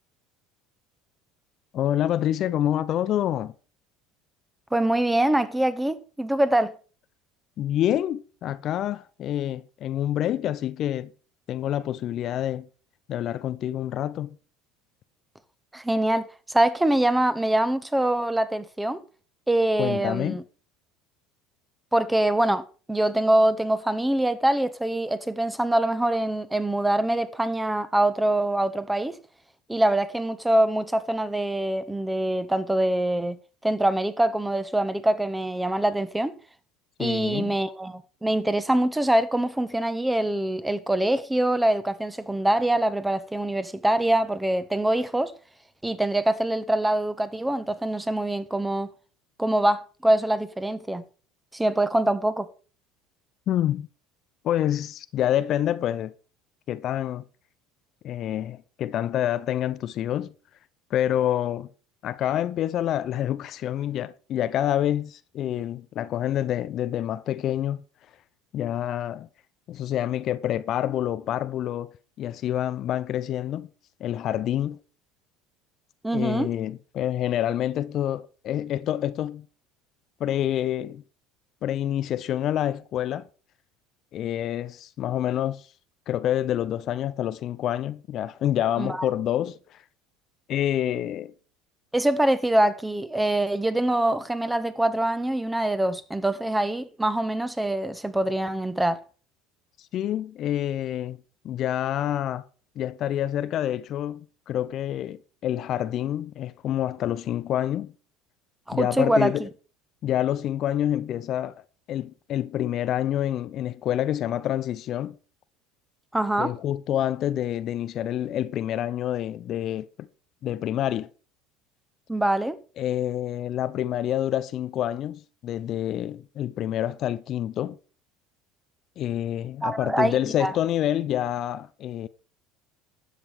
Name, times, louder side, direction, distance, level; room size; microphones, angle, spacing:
voice 1, 1.7-3.5 7.6-11.1 11.5-12.7 13.1-14.4 19.8-20.4 37.0-37.5 53.5-53.9 54.4-56.1 56.7-57.2 58.0-60.3 60.9-61.7 62.0-67.8 68.5-69.3 69.7-71.9 72.2-73.7 74.0-74.8 76.1-79.5 80.2-81.0 81.6-83.3 84.1-85.7 86.1-89.8 90.5-91.3 99.9-101.2 101.4-102.5 102.8-107.9 108.7-109.5 110.0-111.5 111.9-115.2 116.4-120.1 120.4-121.1 122.8-127.8 129.0-132.1, left 11 dB, 50° left, 0.6 m, -27 dB
voice 2, 4.7-6.7 15.7-19.0 19.5-20.4 21.9-22.6 22.9-29.2 29.7-33.4 33.6-36.4 37.0-45.3 45.8-48.9 49.4-51.0 51.5-52.5 76.0-76.5 88.8-89.0 91.9-99.0 108.7-109.5 116.1-116.5 122.1-122.6 129.6-130.5, right 1 dB, 10° right, 1.4 m, -24 dB
12.5 x 8.3 x 4.8 m
hypercardioid pair, 70°, 0 cm